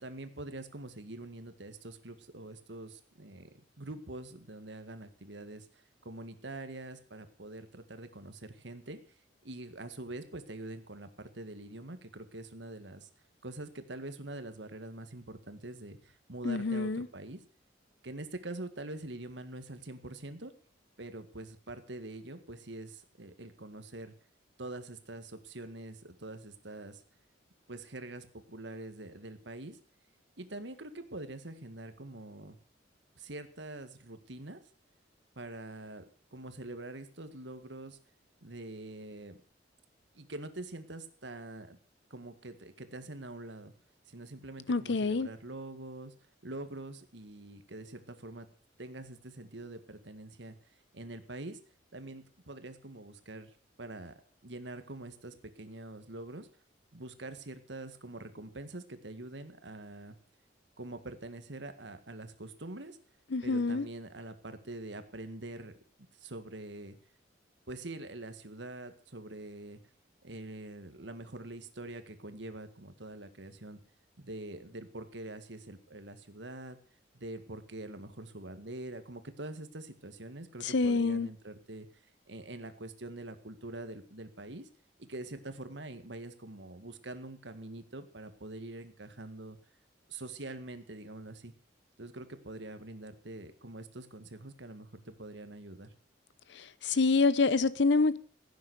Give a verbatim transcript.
también podrías como seguir uniéndote a estos clubs o estos eh, grupos de donde hagan actividades comunitarias para poder tratar de conocer gente y a su vez pues te ayuden con la parte del idioma, que creo que es una de las cosas que tal vez una de las barreras más importantes de mudarte uh-huh. a otro país, que en este caso tal vez el idioma no es al cien por ciento, pero pues parte de ello pues sí es eh, el conocer todas estas opciones, todas estas pues jergas populares de, del país. Y también creo que podrías agendar como ciertas rutinas para como celebrar estos logros de y que no te sientas tan como que te, que te hacen a un lado, sino simplemente okay. como celebrar logos, logros y que de cierta forma tengas este sentido de pertenencia en el país. También podrías como buscar para llenar como estos pequeños logros, buscar ciertas como recompensas que te ayuden a como pertenecer a, a las costumbres, uh-huh. pero también a la parte de aprender sobre, pues sí, la ciudad, sobre eh, la mejor la historia que conlleva como toda la creación de, del por qué así es el, la ciudad, del por qué a lo mejor su bandera, como que todas estas situaciones creo sí. que podrían entrarte en, en la cuestión de la cultura del, del país y que de cierta forma vayas como buscando un caminito para poder ir encajando socialmente, digámoslo así. Entonces creo que podría brindarte como estos consejos que a lo mejor te podrían ayudar. Sí, oye, eso tiene muy,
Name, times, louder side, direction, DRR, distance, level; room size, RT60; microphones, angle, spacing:
voice 1, 0.0-3.5 3.8-9.0 9.4-13.1 13.4-17.4 18.0-20.5 21.0-24.1 24.6-27.0 27.7-29.8 30.4-32.6 33.2-34.6 35.4-36.0 36.3-38.0 38.4-39.4 40.1-41.8 42.1-43.7 44.1-46.1 46.4-48.5 48.8-50.6 50.9-51.6 51.9-54.1 54.4-56.5 56.9-60.2 60.8-63.0 63.4-65.7 66.2-67.0 67.7-69.8 70.2-73.8 74.2-76.8 77.1-84.7 85.0-89.6 90.1-91.5 92.0-95.9, right 2 dB, 65° right, 10 dB, 1.9 m, -44 dB
voice 2, 16.4-17.1 44.7-45.3 63.3-63.8 80.6-81.3 96.8-98.2, left 3 dB, 65° left, 17 dB, 0.8 m, -26 dB
16.0 x 9.3 x 6.6 m, 0.42 s
head